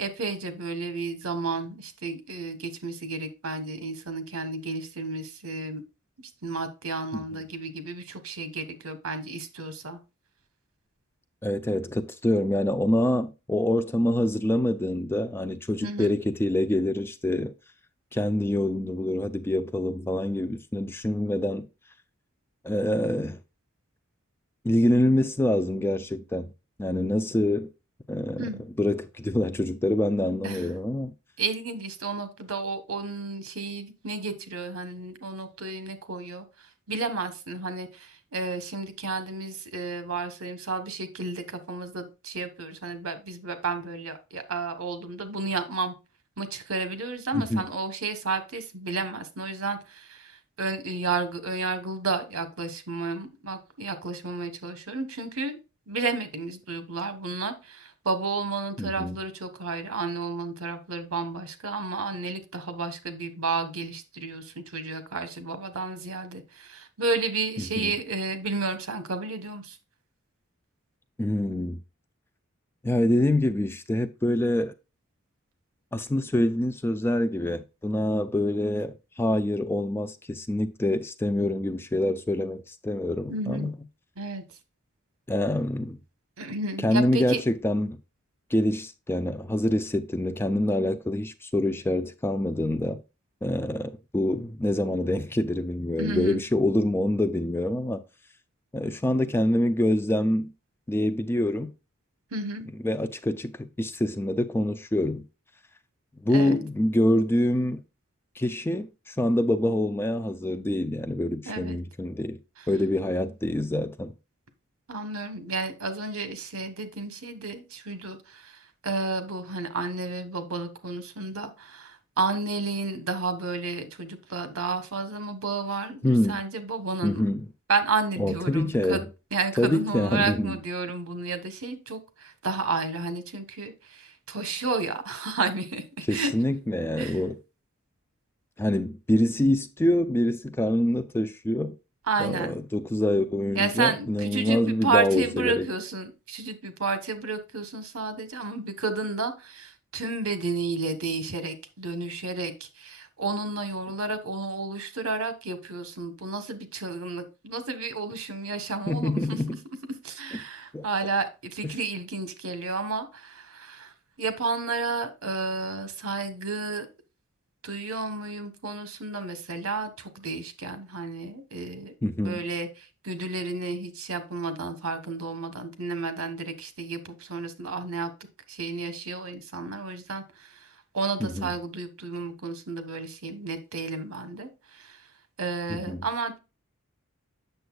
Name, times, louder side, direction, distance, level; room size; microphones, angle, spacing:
voice 1, 0.0-5.8 6.4-10.0 15.8-16.1 28.4-28.6 30.4-30.6 31.4-45.9 46.4-55.6 55.9-69.8 83.3-83.7 84.2-84.4 86.4-87.4 96.0-96.4 102.3-102.7 106.3-106.6 111.4-111.8 112.6-112.7 114.9-127.3 127.7-129.0 129.3-136.3 137.0-137.2 142.1-142.6 143.5-159.6 160.0-166.9 167.6-171.9 172.2-178.1 178.5-185.1 185.4-186.4, right 3 dB, 75° right, 1.1 m, -31 dB
voice 2, 11.4-17.5 18.1-21.7 22.6-23.4 24.6-26.5 26.8-27.7 28.1-28.4 28.8-31.1 47.3-47.6 58.8-59.1 67.8-67.9 71.2-71.8 72.8-74.7 75.9-83.7 85.3-86.0 86.8-88.0 88.5-93.0 93.4-98.0 98.7-100.5 100.9-101.7 102.8-105.2 106.2-107.8 108.4-112.4 112.7-114.1 126.0-126.4 127.0-127.4 128.2-129.0 129.6-130.6 136.1-137.4 138.6-141.8 142.2-145.7 158.9-159.5 160.7-160.8 161.6-161.7 172.0-172.4 181.2-181.5 185.7-186.0, left 1 dB, 10° left, 0.3 m, -26 dB
7.9 x 6.7 x 2.3 m
head